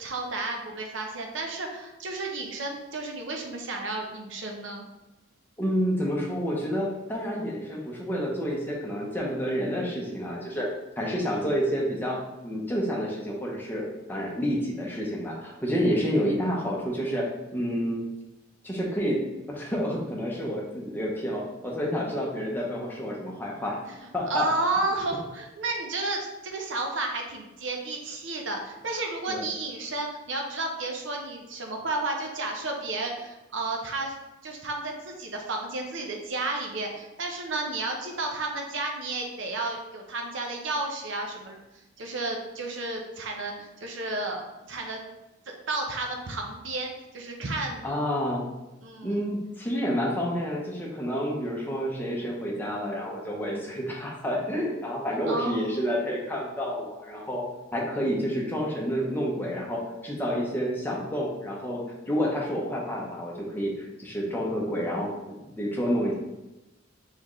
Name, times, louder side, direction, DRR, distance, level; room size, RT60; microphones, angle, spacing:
voice 1, 0.0-4.8 11.0-11.2 24.0-34.1 34.4-41.6 42.0-45.1 45.7-47.8 48.8-49.2 55.3-55.9, right 2 dB, 65° right, 2 dB, 0.7 m, -32 dB
voice 2, 5.6-10.7 11.0-17.3 17.5-18.0 18.6-19.2 19.5-23.8 24.1-24.5 29.3-29.4 47.8-48.5 49.0-57.4 57.7-65.1 65.4-66.1, equal, 10° left, -3 dB, 0.7 m, -29 dB
4.4 x 3.5 x 3.1 m, 1.0 s
head